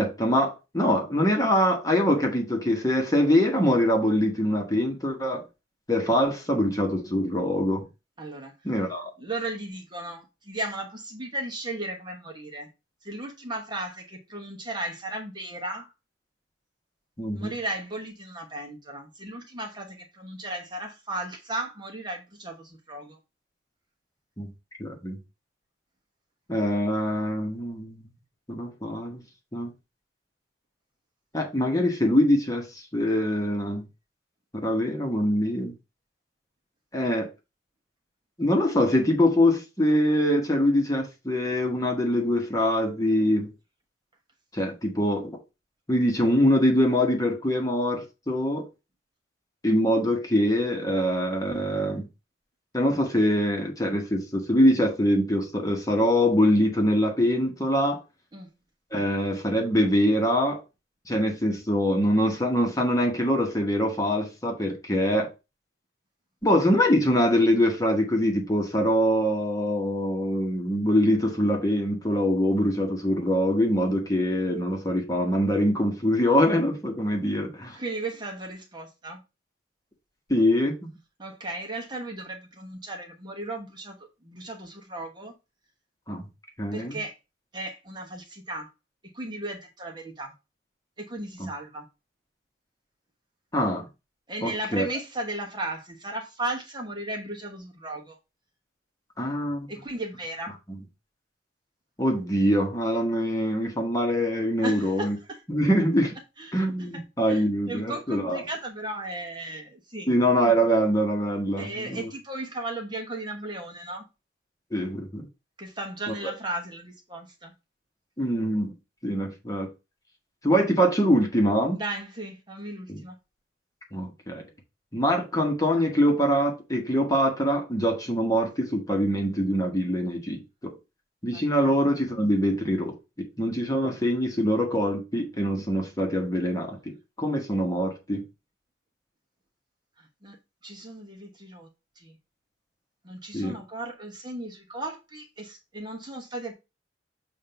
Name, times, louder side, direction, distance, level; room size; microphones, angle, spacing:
voice 1, 0.0-5.4 5.9-7.8 8.6-9.1 17.2-17.5 24.4-24.5 24.8-25.2 26.5-28.0 28.5-29.2 29.5-29.7 31.3-33.9 34.5-35.7 36.9-37.3 38.4-43.5 44.5-45.4 45.9-48.6 49.6-52.1 52.7-58.0 58.9-60.6 61.1-65.3 66.4-77.8 80.3-80.9 86.1-86.2 86.6-87.0 91.4-91.5 93.5-93.9 94.4-94.9 99.2-99.7 102.0-105.2 105.5-106.2 106.5-108.4 110.1-112.1 114.7-115.3 118.2-118.7 119.0-119.7 120.4-121.8 122.9-123.0 123.9-124.4 124.9-130.7 131.2-138.2 143.3-143.5, equal, 15° left, 1.2 m, -24 dB
voice 2, 8.2-8.5 9.2-12.7 13.0-15.9 17.3-23.2 58.3-58.5 77.7-79.2 81.2-84.0 84.2-85.3 86.7-87.2 87.5-88.7 89.1-90.3 91.0-91.9 94.3-98.2 99.7-100.6 104.6-105.4 106.4-106.7 106.9-107.0 107.3-110.1 111.6-114.0 115.6-117.5 121.7-123.2 131.3-131.8 140.0-140.4 140.6-141.7 142.0-142.2 143.0-146.5, right 2 dB, 20° right, 1.0 m, -35 dB
7.3 x 2.6 x 5.7 m
head